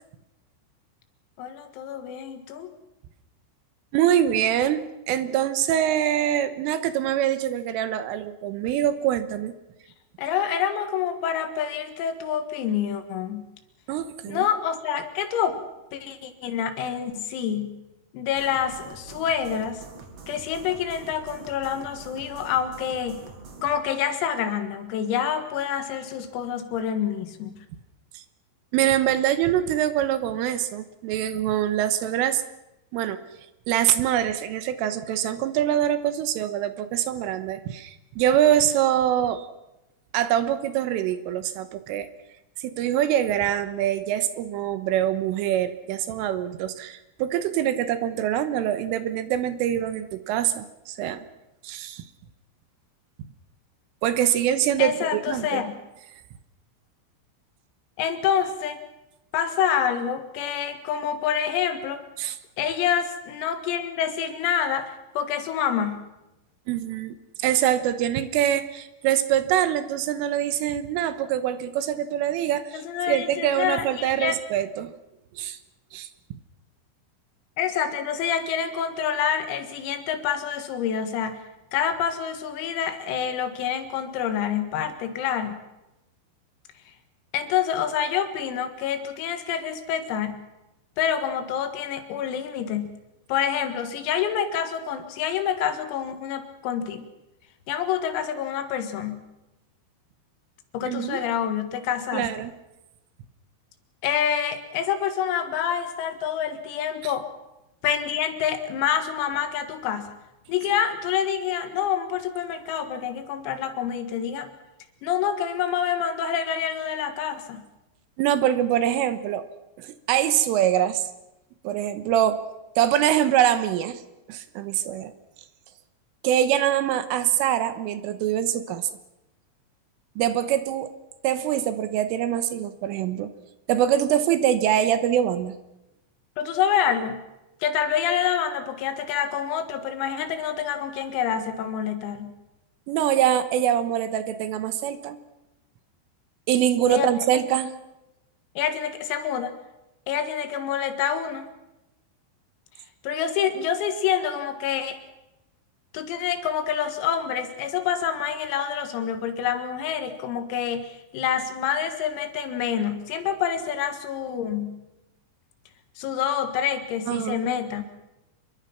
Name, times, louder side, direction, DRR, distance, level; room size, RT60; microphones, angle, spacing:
voice 1, 1.4-2.7 10.2-13.5 14.3-15.6 15.9-17.9 18.1-19.8 20.3-23.2 23.6-27.7 54.8-55.8 58.0-58.8 59.3-62.1 62.6-66.1 72.7-74.4 77.6-81.4 81.7-85.7 87.3-90.5 91.0-93.0 93.3-97.1 97.7-99.3 100.7-102.4 104.0-107.3 107.8-110.2 110.5-114.5 115.0-117.7 136.4-137.2 137.6-142.4 146.9-147.1 148.6-149.6 150.1-151.5 153.0-155.0 155.9-164.9 166.0-167.8, left 8 dB, 90° left, 8 dB, 4.5 m, -27 dB
voice 2, 3.9-9.6 13.9-14.5 28.2-28.3 28.7-32.4 32.9-33.2 33.7-39.5 40.1-42.1 42.6-51.3 51.6-52.1 54.0-55.6 62.2-62.4 66.7-72.8 73.1-74.9 75.4-75.6 75.9-76.1 100.9-101.2 102.1-102.5 107.0-107.1 118.2-119.5 119.8-121.1 121.7-122.4 122.8-124.0 124.3-125.1 126.2-128.9 130.2-130.9 131.2-133.3 133.7-135.6 142.9-145.2 146.5-147.7 167.1-167.4, right 11 dB, 80° right, 11 dB, 3.6 m, -24 dB
sound 1, 18.3-23.8, right 4 dB, 50° right, 1.9 m, -44 dB
26.5 x 23.0 x 5.9 m, 0.95 s
omnidirectional pair, 5.9 m